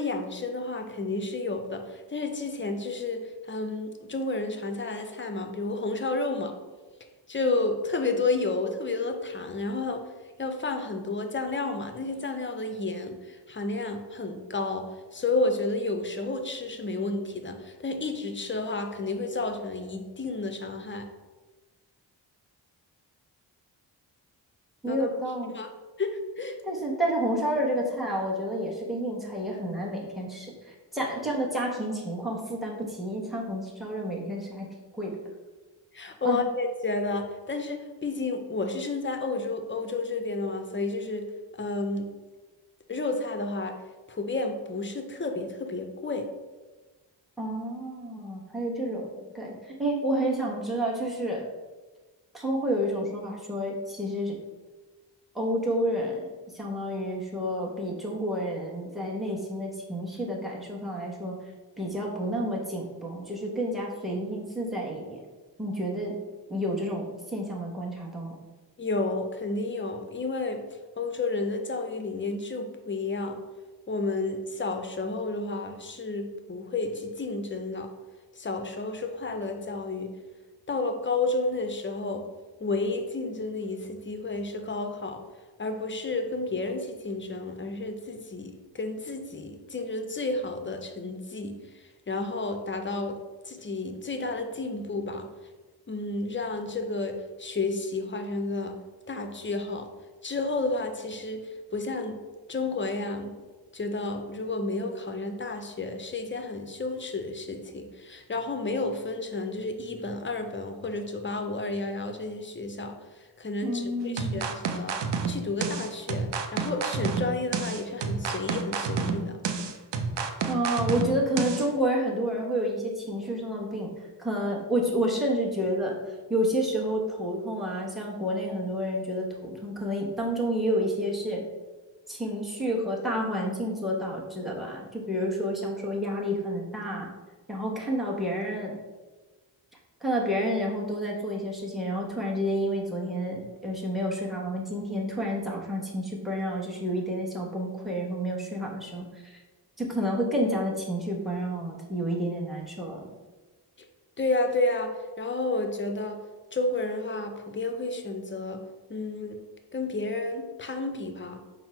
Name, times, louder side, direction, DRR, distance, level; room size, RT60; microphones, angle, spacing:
voice 1, 0.0-6.5 7.3-10.1 10.4-21.1 24.8-25.1 25.5-25.7 26.0-26.6 35.9-41.3 41.6-42.1 42.9-43.8 44.1-46.3 68.8-70.6 71.0-73.4 73.9-77.9 78.4-80.1 80.7-82.3 82.6-85.2 85.6-95.3 95.9-98.8 99.1-99.9 100.2-102.2 102.5-103.3 103.7-115.0 115.3-119.4 154.2-156.2 156.5-158.6 158.9-159.4 159.7-161.4, left 3 dB, 25° left, 5 dB, 0.5 m, -31 dB
voice 2, 24.8-25.5 26.6-34.7 35.0-35.2 36.2-36.4 47.4-51.4 52.3-54.4 55.3-56.3 56.5-61.4 61.8-65.2 65.6-66.2 66.5-68.3 113.6-114.6 120.5-123.9 124.2-126.0 126.3-131.4 132.1-137.1 137.5-138.7 140.0-149.4 149.8-153.1, equal, ahead, -3 dB, 1.0 m, -30 dB
sound 1, 114.2-121.7, right 5 dB, 70° right, 0.6 m, -30 dB
4.3 x 2.0 x 4.3 m, 1.2 s
cardioid pair, 50°, 44 cm